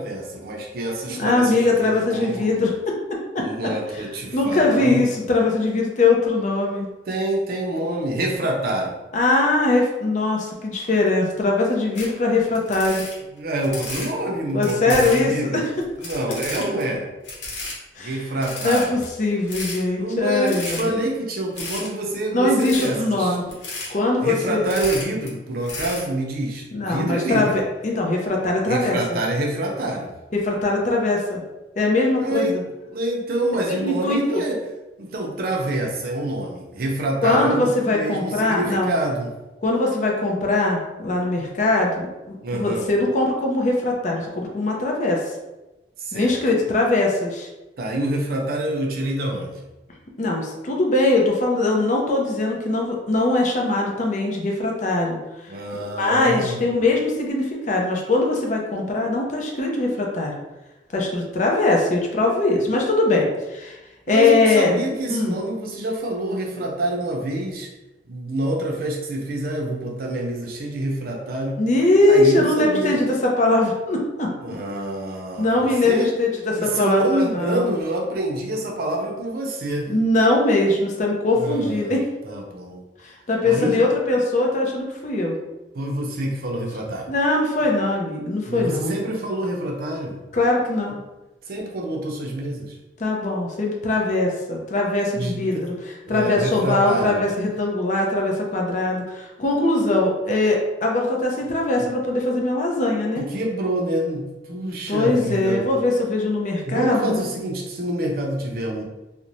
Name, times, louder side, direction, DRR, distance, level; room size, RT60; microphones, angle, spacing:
voice 1, 0.0-2.5 3.4-5.0 7.1-9.0 13.3-15.6 16.0-17.1 18.0-19.0 20.0-23.4 24.2-27.6 28.7-30.1 32.2-32.6 32.9-34.6 35.0-39.3 42.4-42.9 46.0-46.3 47.8-49.6 55.5-56.7 64.1-67.7 68.1-71.6 72.1-73.0 74.4-76.2 76.6-79.9 81.4-82.0 82.2-82.8 83.4-83.8 85.7-87.1 88.5-90.2 91.5-92.8 95.1-95.7 96.0-97.2 101.8-101.9 103.2-105.7 106.7-108.8, right 1 dB, 55° right, 0 dB, 0.5 m, -26 dB
voice 2, 1.1-2.9 3.3-3.7 4.3-6.9 9.1-13.0 14.5-15.6 18.0-18.2 18.6-21.0 22.3-23.5 23.9-24.7 26.7-27.5 27.8-29.2 30.3-31.4 31.8-32.6 33.7-34.4 37.2-39.0 39.6-45.2 46.1-47.5 50.2-55.2 56.0-60.3 60.9-63.8 64.1-64.8 65.1-65.4 71.6-74.3 75.4-76.3 76.6-77.7 79.9-82.0 83.0-85.4 87.1-89.0 90.3-91.0 93.0-95.7 96.1-103.2 104.9-107.2, left 2 dB, 45° left, 0 dB, 0.5 m, -21 dB
sound 1, 12.0-12.1 12.5-14.1 14.6-15.3 15.8-16.8 17.2-17.7 18.1-18.2 18.4-19.0 19.4-19.8 20.4-21.0 21.6-21.9 22.5-22.9 23.5-23.9 24.5-25.3 25.6-26.0, left 2 dB, 80° left, 0.8 m, -32 dB
3.0 x 2.1 x 2.5 m, 1.0 s
head